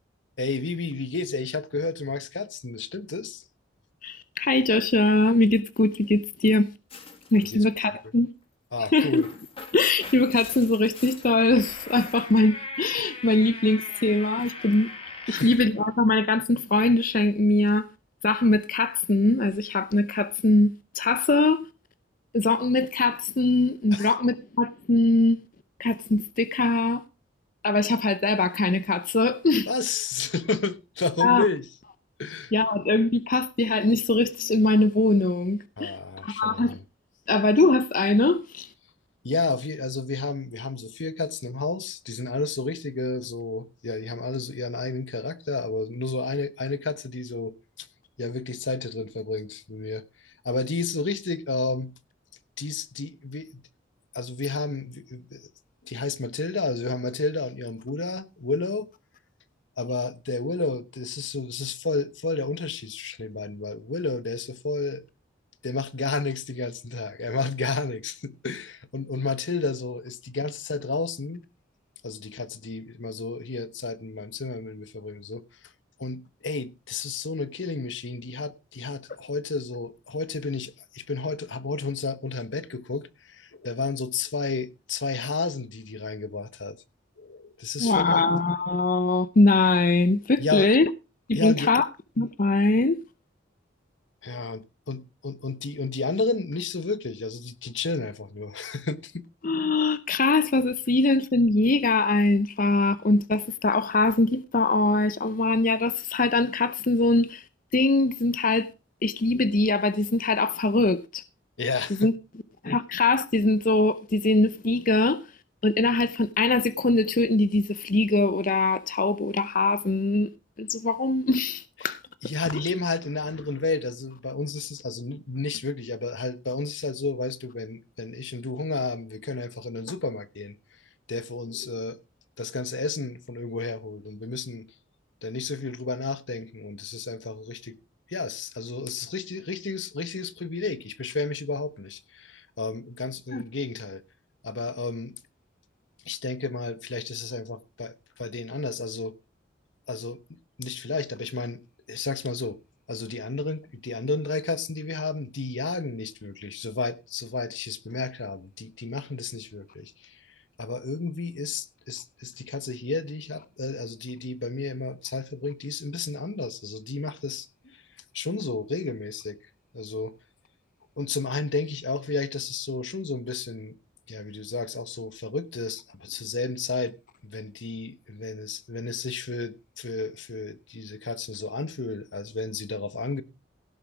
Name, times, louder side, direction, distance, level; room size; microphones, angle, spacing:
voice 1, 0.4-3.4 7.5-7.6 8.7-9.3 15.3-15.5 23.9-24.1 29.7-31.6 32.2-32.5 35.8-36.8 39.2-47.9 48.2-51.9 52.6-53.6 54.1-55.5 55.8-58.9 59.8-65.0 65.6-71.4 72.0-75.4 76.0-86.8 87.2-88.2 90.4-90.7 91.3-91.7 94.2-99.3 111.6-112.1 121.8-121.9 122.2-130.5 131.1-132.0 132.4-134.7 135.2-137.8 138.1-144.0 144.4-145.2 146.0-149.2 149.9-150.2 150.6-151.6 151.9-152.6 152.9-160.2 160.6-167.5 168.1-169.4 169.7-170.1 171.0-173.8 174.1-176.9 177.2-183.2, left 4 dB, 80° left, 1.1 m, -31 dB
voice 2, 4.0-6.7 7.3-8.3 8.9-9.2 9.7-14.9 15.3-17.9 18.2-21.7 22.3-25.4 25.8-27.0 27.6-29.7 31.2-31.5 32.5-35.9 36.2-36.8 37.3-38.7 87.8-90.9 91.3-91.9 92.2-93.0 99.4-107.4 107.7-108.7 109.0-111.2 112.0-112.1 112.6-115.2 115.6-120.3 120.6-122.0 122.5-122.7 143.3-143.4, left 2 dB, 45° left, 0.7 m, -22 dB
sound 1, 6.9-7.5 8.9-15.8, left 4 dB, 30° left, 1.8 m, -40 dB
16.5 x 7.3 x 4.8 m
head